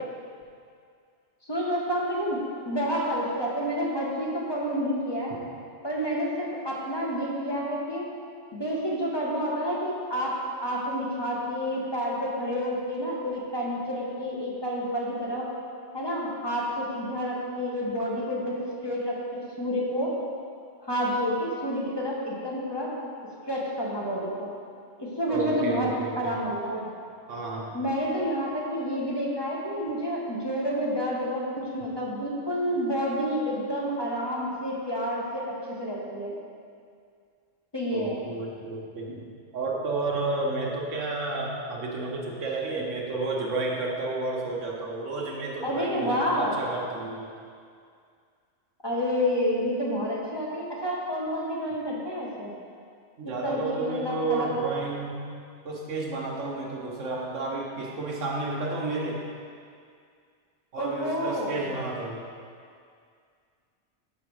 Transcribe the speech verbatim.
सुनो दोस्तों, आप मेरी बहुत हेल्प करते हैं। मैंने हर चीज तो फॉलो नहीं किया है, पर मैंने सिर्फ अपना ये किया है कि बेसिक जो करना होता है ना, कि आप आसन बिछा के पैर पे खड़े होके ना, एक पैर नीचे रख के एक पैर ऊपर की तरफ, है ना, हाथ को सीधा रख के बॉडी को एकदम स्ट्रेट रख के सूर्य को हाथ जोड़ के सूर्य की तरफ एकदम थोड़ा स्ट्रेच करना बॉडी को। इससे मुझे तो ओके बहुत ओके ओके। आराम मिलता है। हाँ हाँ। मैंने तो यहाँ तक कि ये भी देखा है कि मुझे जोड़ों में दर्द वर्द कुछ नहीं होता, बिल्कुल बॉडी एकदम आराम से प्यार से अच्छे से रहती है। तो ये है। Okay okay okay. और तो और अ, मैं तो क्या, अभी तो मेरे को छुट्टियां लगी है, मैं तो रोज ड्राइंग करता हूँ और सो जाता हूँ रोज। मैं तो अरे ड्राइंग बहुत वाह, अच्छा करता हूँ। अरे ये तो बहुत अच्छी बात है। अच्छा, आप कौन कौन सी ड्राइंग करते हैं वैसे? किस ज्यादातर तरीके तो की, मैं तो मतलब अलग अलग? ड्राइंग तो स्केच बनाता हूँ। मैं तो दूसरा मतलब अभी किसको भी सामने बिठाता हूँ मेरे, और मैं ओहो, उसका स्केच बनाता हूँ।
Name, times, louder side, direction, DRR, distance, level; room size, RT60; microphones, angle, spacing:
voice 1, 1.5-2.4 2.6-5.3 5.8-8.1 8.5-10.3 10.6-15.5 15.9-20.1 20.8-22.9 23.5-24.5 25.0-26.9 27.7-36.3 37.7-38.3 45.6-46.6 48.8-52.5 53.4-54.5 60.8-61.6, equal, 20° left, -4 dB, 1.2 m, -29 dB
voice 2, 25.3-26.3 27.3-27.8 37.9-47.3 53.2-55.2 55.6-59.2 60.7-62.2, right 3 dB, 80° right, -2 dB, 1.4 m, -31 dB
6.2 x 5.5 x 6.2 m, 2.2 s
omnidirectional pair, 1.3 m